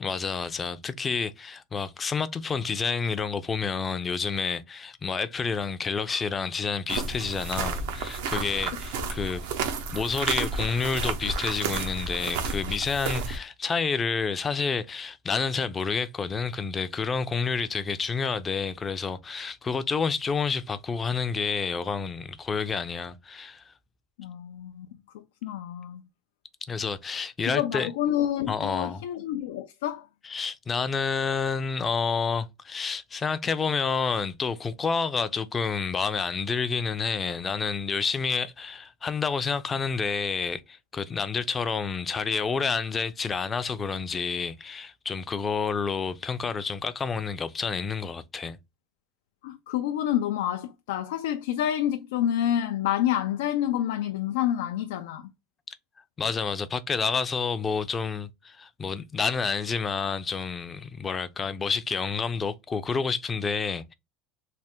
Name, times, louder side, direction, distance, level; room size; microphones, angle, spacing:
voice 1, 0.0-9.5 9.9-23.6 26.7-27.9 28.5-29.0 30.2-48.6 56.2-63.9, left 5 dB, 20° left, 0.4 m, -29 dB
sound 1, 6.9-13.4, right 5 dB, 80° right, 0.7 m, -31 dB
voice 2, 24.2-24.9 25.4-26.0 27.4-30.1 49.4-55.3, left 11 dB, 90° left, 0.4 m, -28 dB
3.3 x 2.1 x 4.3 m
supercardioid pair, 125°, 0 cm